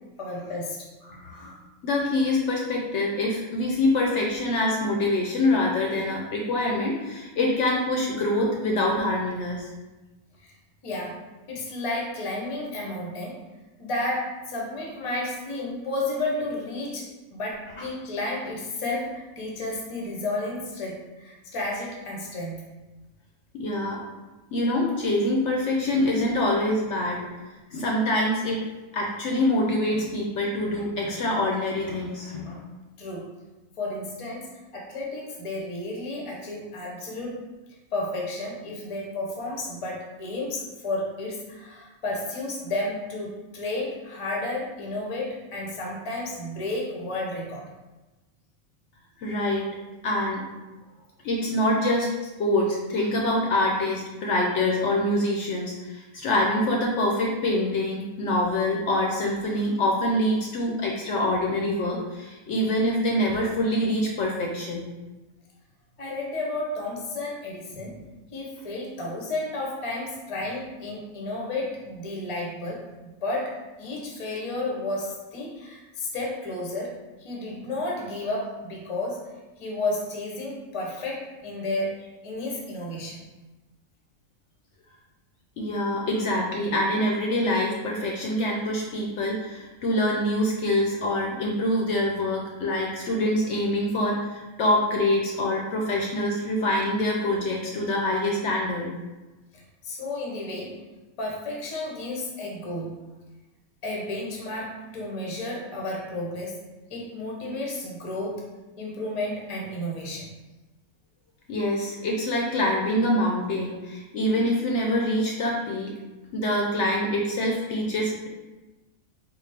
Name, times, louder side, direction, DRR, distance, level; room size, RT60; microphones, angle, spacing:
voice 1, 0.2-0.9 10.4-10.5 10.8-11.2 11.5-13.4 13.8-22.6 33.0-33.3 33.8-34.5 34.7-37.4 37.9-47.7 66.0-68.0 68.3-76.9 77.2-79.2 79.6-83.2 99.8-100.7 101.2-103.0 103.8-106.6 106.9-108.4 108.8-110.3, left 2 dB, 35° left, -2 dB, 0.6 m, -32 dB
voice 2, 1.0-1.6 1.8-9.7 23.5-24.0 24.5-27.3 27.7-28.6 28.9-32.6 49.2-49.8 50.0-50.4 51.2-64.9 85.6-98.9 111.5-115.9 116.3-118.3, left 1 dB, 65° left, -1 dB, 0.8 m, -25 dB
4.3 x 2.0 x 3.3 m, 1.1 s
omnidirectional pair, 1.4 m